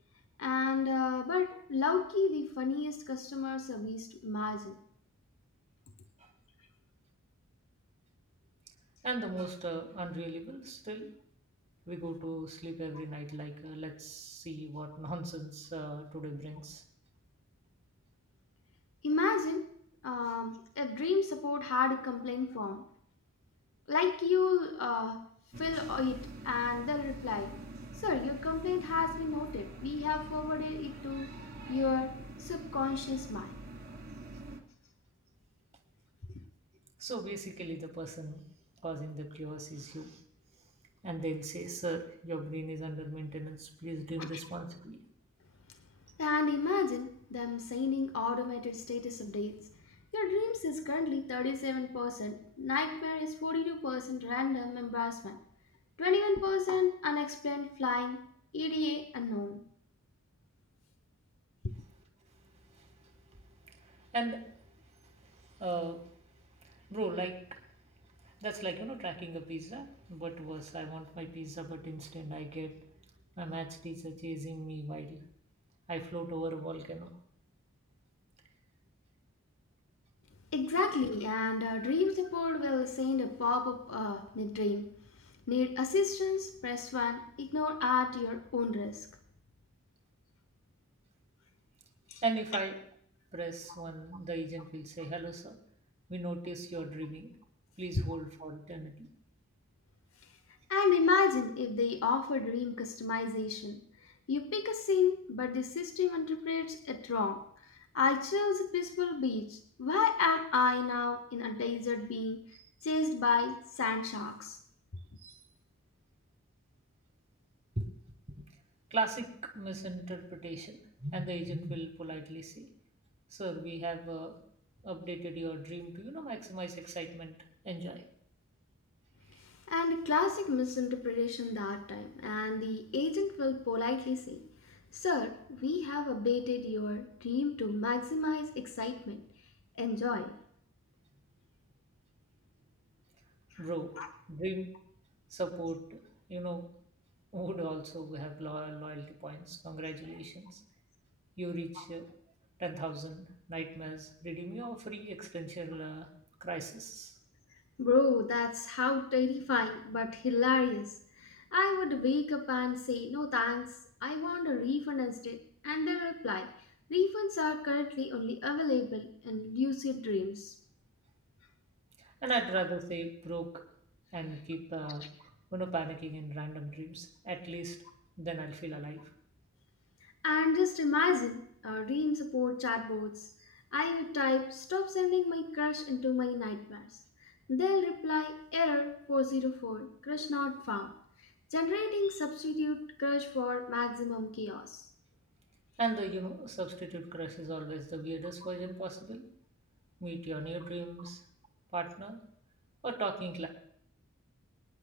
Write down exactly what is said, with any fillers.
And uh, but low-key the funniest customer service to imagine. And the most uh, unreliable still, we go to sleep every night like, uh, let's see what nonsense uh, today brings. Imagine um, if dream support had a complaint form. Like you uh, fill it and they'll reply, Sir, your complaint has been noted. We have forwarded it to your subconscious mind. So basically, the person causing the chaos is you. And they'll say, Sir, your brain is under maintenance. Please dream responsibly. And imagine them sending automated status updates. Your dreams is currently thirty-seven percent, nightmare is forty-two percent random embarrassment, twenty-one percent unexplained flying, E D A unknown. And, uh, bro, like, that's like, you know, tracking a pizza. But worse, I want my pizza, but instead I get my math teacher chasing me while I float over a volcano. Exactly, and uh, Dream Support will send a pop up uh, mid dream. Need assistance? Press one. Ignore at your own risk. And if I press one, the agent will say, Hello, sir. We notice you're dreaming. Please hold for eternity. And imagine if they offer dream customization. You pick a scene, but the system interprets it wrong. I chose a peaceful beach. Why am I now in a desert being chased by sand sharks? Classic misinterpretation. And the agent will politely say, Sir, we have uh, updated your dream to, you know, maximize excitement. Enjoy. And a classic misinterpretation that time. And the agent will politely say, Sir, we have updated your dream to maximize excitement. Enjoy. Bro, dream support, you know, would also have loyal loyalty points. Congratulations. You reach uh, ten thousand nightmares. Redeem your free existential uh, crisis. Bro, that's how terrifying but hilarious. I would wake up and say, No thanks, I want a refund instead. And they reply, Refunds are currently only available in lucid dreams. And I'd rather say broke and keep, uh, you know, panicking in random dreams. At least then I'll feel alive. And just imagine uh, dream support chatbots. I would type, Stop sending my crush into my nightmares. They'll reply, Error four zero four, crush not found. Generating substitute crush for maximum chaos. And the, you know, substitute crush is always the weirdest version possible. Meet your new dreams partner or talking cla-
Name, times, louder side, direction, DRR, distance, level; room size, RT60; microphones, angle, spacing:
voice 1, 0.4-4.7 19.0-19.7 20.0-22.8 23.9-25.2 25.6-27.6 28.0-31.3 31.7-33.6 44.2-44.4 46.2-49.7 50.1-55.4 56.0-58.2 58.5-59.6 80.5-85.0 85.5-89.1 92.1-92.2 100.7-103.8 104.3-107.4 107.9-112.5 112.8-114.6 129.4-139.2 139.8-140.4 143.5-143.6 144.0-144.1 151.8-151.9 157.8-163.7 164.0-166.5 166.9-170.5 180.2-183.3 183.7-186.9 187.2-190.9 191.5-194.9, left 4 dB, 80° left, 9 dB, 0.8 m, -32 dB
voice 2, 9.0-11.1 11.9-16.8 37.0-38.4 38.8-40.2 41.0-45.0 61.9-62.0 62.4-63.4 63.7-66.1 66.6-67.6 68.2-72.8 73.4-75.2 75.9-77.2 81.8-81.9 92.2-92.7 93.3-95.6 96.1-97.3 97.8-99.1 115.2-115.4 117.8-117.9 118.9-119.3 119.5-122.7 123.3-124.4 124.8-127.4 127.6-128.0 143.6-143.9 144.3-144.7 145.3-146.0 146.3-146.7 147.3-150.6 151.4-152.0 152.6-156.1 156.4-157.1 172.0-173.5 174.1-177.8 178.2-179.0 195.8-199.2 200.0-201.2 201.7-202.2 202.8-203.5, right 2 dB, 30° right, 4 dB, 1.6 m, -39 dB
sound 1, 25.5-34.6, right 2 dB, 45° right, 1.5 m, -46 dB
24.0 x 10.5 x 2.3 m, 0.65 s
head